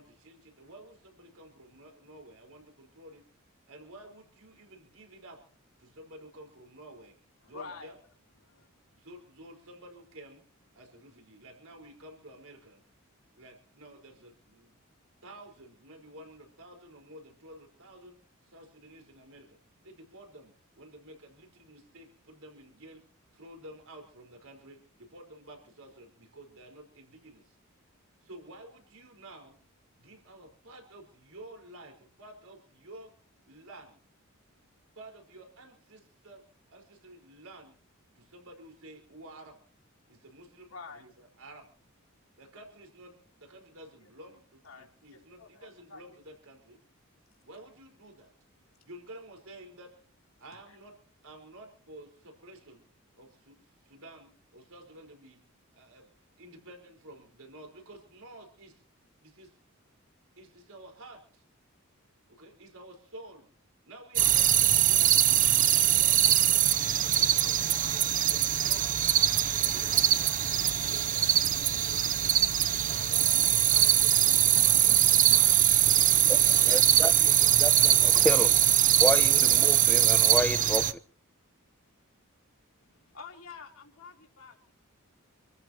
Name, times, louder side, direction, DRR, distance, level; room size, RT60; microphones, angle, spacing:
voice 1, 0.0-3.2 3.7-5.4 5.8-7.1 7.5-8.0 8.9-10.4 10.7-12.8 13.3-14.8 15.2-19.6 19.8-23.0 23.3-27.6 28.2-29.6 30.0-33.1 33.4-34.0 34.9-37.8 38.1-39.6 40.1-41.7 42.4-46.8 47.4-48.3 48.8-49.9 50.4-52.8 53.1-53.5 53.8-55.4 55.7-56.1 56.4-58.8 59.2-59.5 60.4-61.4 62.3-63.5 63.8-66.4 66.8-68.9 69.6-69.9 70.9-71.5 71.9-72.2 72.8-74.8 75.1-75.5 76.0-77.7, right 1 dB, 80° right, 2 dB, 4.9 m, -51 dB
voice 2, 7.4-7.9 8.4-8.7 40.7-41.0 44.6-46.0 82.9-84.7, left 4 dB, 75° left, 1 dB, 3.3 m, -47 dB
sound 1, 64.2-80.9, right 11 dB, 40° right, 0.7 m, -22 dB
voice 3, 76.7-77.1 77.6-78.5 79.0-80.8, left 1 dB, 5° left, 8 dB, 1.0 m, -30 dB
27.5 x 14.0 x 3.0 m, 0.43 s
head